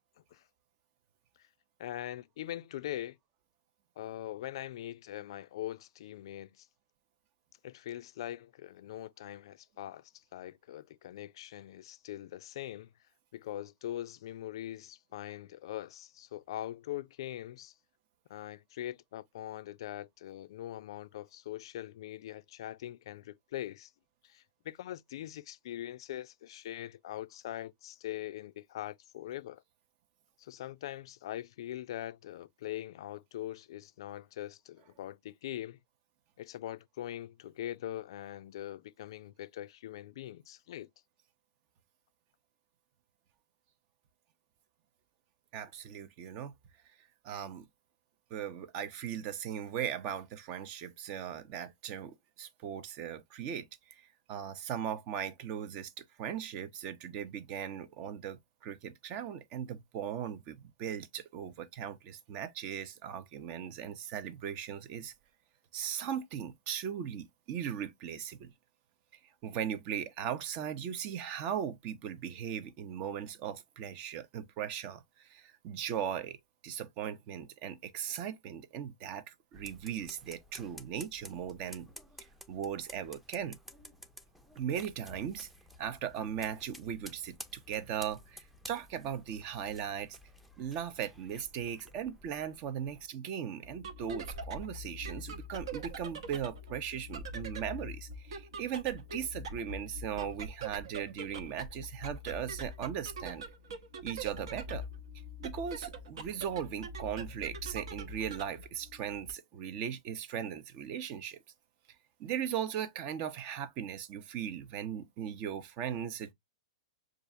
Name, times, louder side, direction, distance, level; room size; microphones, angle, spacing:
voice 1, 1.8-3.2 4.0-6.7 7.6-12.9 13.3-17.7 18.3-23.9 24.2-29.6 30.4-35.8 36.4-40.9, left 13 dB, 65° left, 0.3 m, -42 dB
voice 2, 45.5-46.5 47.2-47.7 48.3-65.1 65.7-68.5 69.4-76.4 76.6-81.9 82.2-83.6 84.6-85.5 85.8-90.2 90.6-103.4 104.0-104.9 105.4-111.4 112.2-116.3, right 9 dB, 40° right, 0.6 m, -38 dB
sound 1, 79.5-93.1, left 1 dB, ahead, 0.5 m, -53 dB
sound 2, 93.6-109.3, right 1 dB, 70° right, 0.9 m, -43 dB
6.6 x 2.5 x 2.5 m
hypercardioid pair, 120°, 3 cm